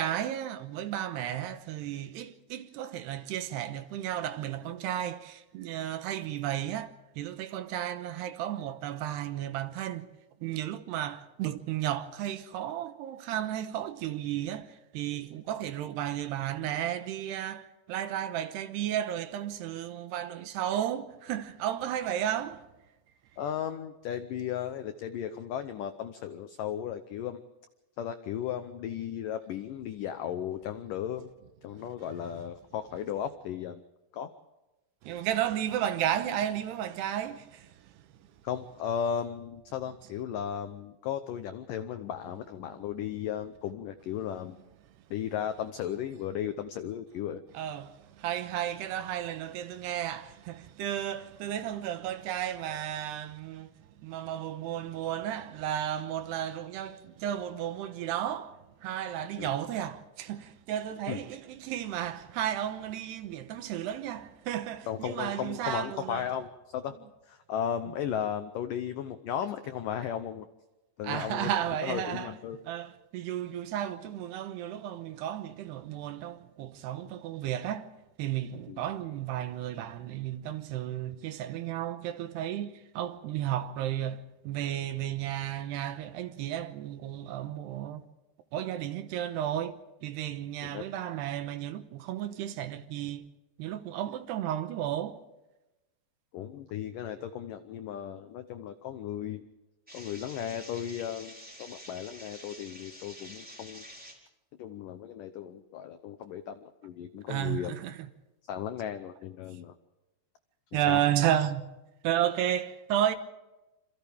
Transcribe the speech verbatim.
cái á, với ba mẹ thì ít ít có thể là chia sẻ được với nhau, đặc biệt là con trai. À, thay vì vậy á thì tôi thấy con trai nó hay có một là vài người bạn thân, nhiều lúc mà bực nhọc hay khó khăn hay khó chịu gì á thì cũng có thể rủ vài người bạn nè đi uh, lai rai vài chai bia rồi tâm sự vài nỗi sầu. Ông có hay vậy không? Um, chai bia hay là chai bia không có, nhưng mà tâm sự sâu là kiểu um, sao ta kiểu um, đi ra biển đi dạo cho nó đỡ, cho nó gọi là kho khỏi đầu óc thì uh, có. Nhưng mà cái đó đi với bạn gái chứ ai đi với bạn trai? Không, uh, sao ta kiểu là có tôi dẫn thêm với thằng bạn, với thằng bạn tôi đi uh, cùng kiểu là đi ra tâm sự tí, vừa đi vừa tâm sự kiểu vậy. Ờ, hay hay cái đó hay, lần đầu tiên tôi nghe ạ. tôi tôi thấy thông thường con trai mà mà mà buồn buồn buồn á là một là rủ nhau chơi một bộ môn gì đó, hai là đi nhậu thôi à. Chứ tôi thấy ít ít khi mà hai ông đi biển tâm sự lắm nha. Không nhưng không mà không không, không, không phải ông sao ta um, ấy là tôi đi với một nhóm chứ không phải hai ông ông. À, à vậy à. À, thì dù dù sao một chút mừng ông, nhiều lúc mà mình có những cái nỗi buồn trong cuộc sống, trong công việc á thì mình cũng có vài người bạn để mình tâm sự chia sẻ với nhau. Cho tôi thấy ông đi học rồi về về nhà nhà anh chị em cũng, cũng ở một có gia đình hết trơn rồi thì về nhà với ba mẹ mà nhiều lúc cũng không có chia sẻ được gì, nhiều lúc cũng ấm ức trong lòng chứ bộ. Cũng thì cái này tôi công nhận, nhưng mà nói chung là có người có người lắng nghe tôi, có bạn bè lắng nghe tôi thì tôi cũng không, nói chung là mấy cái này tôi cũng gọi là tôi không để tâm, dù gì cũng có à. người sẵn lắng nghe rồi nên là dạ dạ rồi ok thôi.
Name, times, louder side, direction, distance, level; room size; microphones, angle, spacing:
voice 1, 0.0-10.1 10.4-22.7 35.0-37.7 47.5-53.7 54.0-66.3 71.0-72.3 72.7-77.9 78.2-88.1 88.5-93.3 93.6-95.2 107.3-108.0 110.7-111.7 112.0-113.2, right 11 dB, 75° right, 2.9 m, -33 dB
voice 2, 23.4-27.4 28.0-31.3 31.6-33.8 34.1-34.3 38.4-44.6 45.1-47.4 59.4-59.5 61.1-61.2 64.9-66.9 67.3-70.5 71.0-71.5 71.8-72.6 78.7-78.8 90.6-90.8 96.3-99.5 99.9-103.9 104.6-107.7 108.5-109.8 110.7-111.0, left 9 dB, 90° left, 1.9 m, -35 dB
sound 1, 99.9-104.2, equal, ahead, 3.5 m, -48 dB
27.5 x 27.0 x 3.6 m
omnidirectional pair, 5.1 m